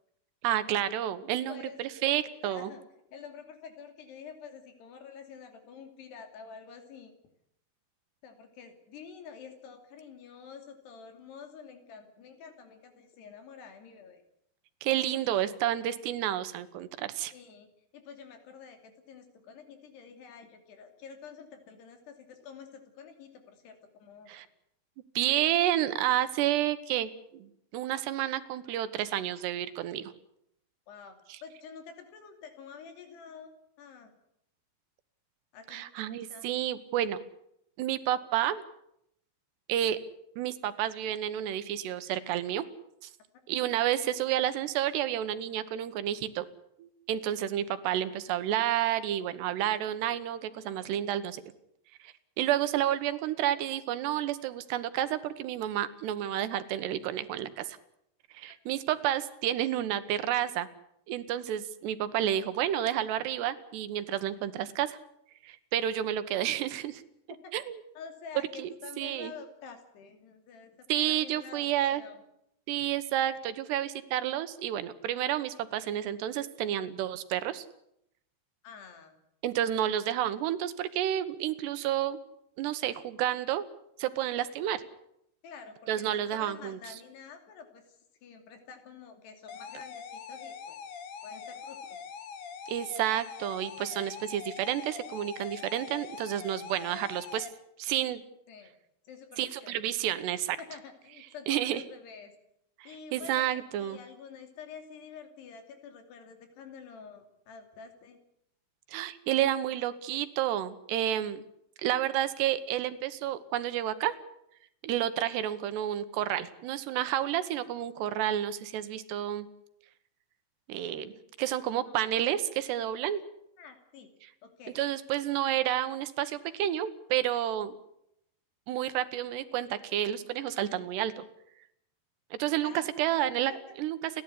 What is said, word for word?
Ah, claro, el nombre Pues, perfecto. ajá, el nombre perfecto, porque yo dije, pues así como relacionarlo con un pirata o algo así. O sea, porque es divino y es todo cariñoso, todo hermoso, le encanta, me encanta, me encanta, yo estoy enamorada de mi bebé. Qué lindo, estaban destinados a encontrarse. Sí, y pues yo me acordé de que tú tienes tu conejito y yo dije, ay, yo quiero, quiero consultarte algunas cositas. ¿Cómo está tu conejito, por cierto? ¿Cómo? Bien, hace que una semana cumplió tres años de vivir conmigo. Wow. Pues yo nunca te pregunté cómo había llegado a, a tener Ay, chiquita. sí, bueno, mi papá, eh, mis papás viven en un edificio cerca al mío y una vez se subió al ascensor y había una niña con un conejito. Entonces mi papá le empezó a hablar y bueno, hablaron, ay no, qué cosa más linda, no sé qué. Y luego se la volvió a encontrar y dijo, no, le estoy buscando casa porque mi mamá no me va a dejar tener el conejo en la casa. Mis papás tienen una terraza, entonces mi papá le dijo, bueno, déjalo arriba y mientras lo encuentras casa, pero yo me lo quedé, O sea, que tú porque también lo sí, adoptaste. O sea, esa fue sí, también yo una fui a, adopción. sí, exacto, yo fui a visitarlos y bueno, primero mis papás en ese entonces tenían dos perros, Ah, entonces no los dejaban juntos porque incluso, no sé, jugando se pueden lastimar, claro, entonces porque no no es los que los dejaban matan juntos. ni nada, pero pues siempre está como que son más grandecitos y pues pueden ser bruscos. Exacto, y pues son especies diferentes, se comunican diferente, entonces no es bueno dejarlos pues sin, Sí, sin sin supervisión. supervisión, exacto. Son como los bebés. Y bueno, ¿y, y Exacto. alguna historia así divertida que tú recuerdes de cuando lo adoptaste? Él era muy loquito. Em, la verdad es que él empezó, cuando llegó acá, lo trajeron con un corral. No es una jaula, sino como un corral. No sé si has visto, eh, que son como paneles que se doblan. Ah, sí, ok. Entonces, pues no era un espacio pequeño, pero muy rápido me di cuenta que los conejos saltan muy alto. Entonces él nunca Ah, se quedaba en el, él nunca se,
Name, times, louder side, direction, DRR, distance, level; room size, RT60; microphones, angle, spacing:
voice 1, 0.4-2.7 14.8-17.3 24.3-24.5 25.2-30.1 35.7-37.2 37.8-38.6 39.7-40.0 40.4-42.6 43.5-46.5 46.8-51.4 52.0-57.8 58.3-60.7 61.1-65.0 65.4-67.0 67.5-67.8 68.6-68.7 69.0-69.3 70.9-72.0 72.7-77.7 79.4-82.2 82.6-83.6 84.0-84.8 85.9-86.8 92.7-97.5 97.8-98.2 99.4-100.6 101.5-101.8 102.8-104.0 108.9-111.4 111.8-114.1 114.8-119.5 120.7-123.2 124.8-127.8 128.7-131.2 132.3-132.7 133.0-133.5 133.8-134.0, right 12 dB, 85° right, 12 dB, 3.3 m, -30 dB
voice 2, 1.5-2.1 2.4-2.8 3.1-7.1 8.2-14.2 14.9-15.2 17.3-24.3 25.6-25.7 30.9-33.5 33.8-34.1 35.5-35.8 36.3-36.5 67.3-67.5 67.9-68.5 68.8-72.2 78.6-79.2 85.4-92.0 98.5-98.8 99.1-99.8 100.6-102.3 102.8-108.2 121.0-121.2 121.9-122.1 123.6-124.1 124.4-124.8 132.6-132.9 133.5-133.6, left 6 dB, 80° left, 6 dB, 4.9 m, -48 dB
sound 1, 89.5-97.5, left 6 dB, 55° left, 2.2 m, -43 dB
30.0 x 11.0 x 9.9 m, 0.78 s
omnidirectional pair, 4.7 m